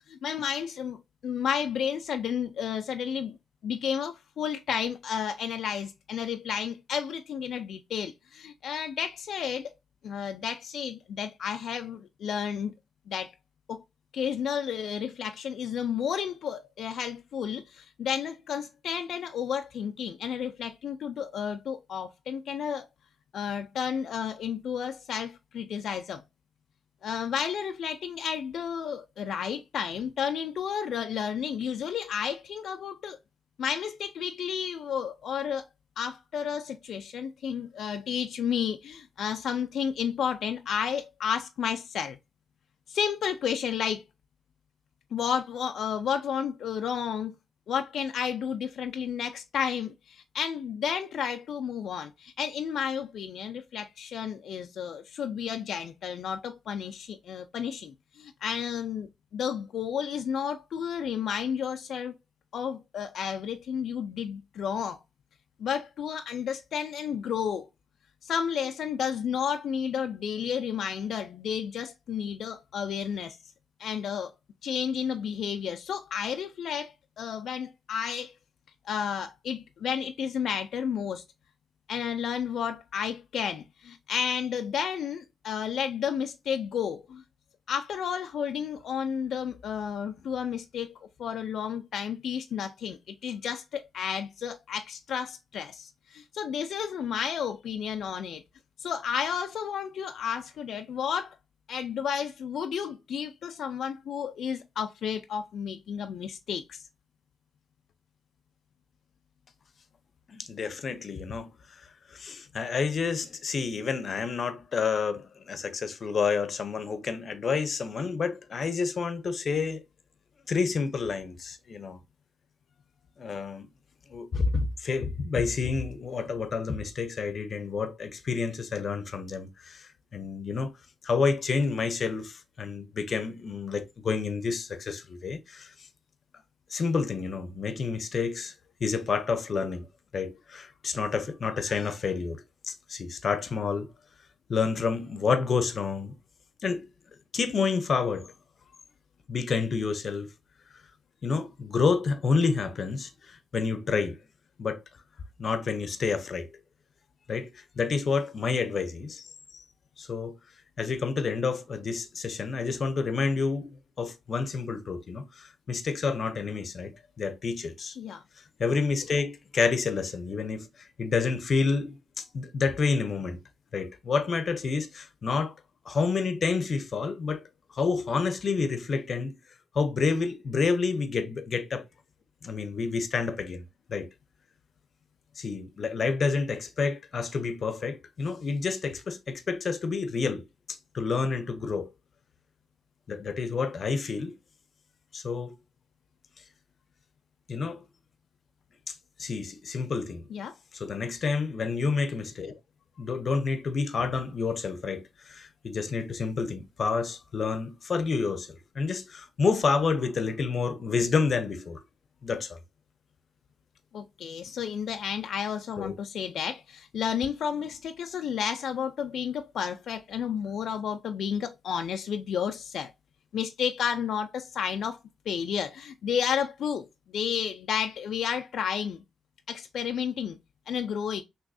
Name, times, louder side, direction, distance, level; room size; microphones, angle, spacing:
voice 1, 0.1-3.4 3.6-9.7 10.0-12.7 13.1-13.3 13.7-13.8 14.1-22.9 23.3-26.2 27.0-33.2 33.6-35.6 36.0-42.2 42.9-44.0 45.1-47.3 47.7-62.1 62.5-65.0 65.6-67.7 68.2-73.4 73.8-74.3 74.6-78.3 78.8-81.2 81.9-87.2 87.7-98.4 98.8-101.4 101.7-106.8 168.0-168.2 200.3-200.6 213.9-222.9 223.3-225.0 225.3-229.0 229.5-230.4 230.7-231.2, left 8 dB, 85° left, 0.4 m, -32 dB
voice 2, 110.3-111.5 112.1-119.8 120.5-122.0 123.2-123.7 124.1-130.7 131.0-135.7 136.7-138.5 138.8-139.9 140.1-143.9 144.5-146.1 146.6-146.9 147.3-148.3 149.3-150.3 151.2-154.2 154.6-154.8 155.4-156.5 157.3-159.6 160.0-160.3 160.8-168.0 168.6-173.4 173.7-175.5 175.9-177.4 177.7-179.4 179.7-181.8 182.4-184.1 185.4-190.4 190.7-191.9 193.1-194.3 195.1-195.5 197.5-197.8 198.9-200.3 200.7-202.5 203.0-211.8 212.2-212.6 215.8-215.9, left 5 dB, 50° left, 0.7 m, -29 dB
6.0 x 3.1 x 2.6 m
wide cardioid pair, 140°, 0 cm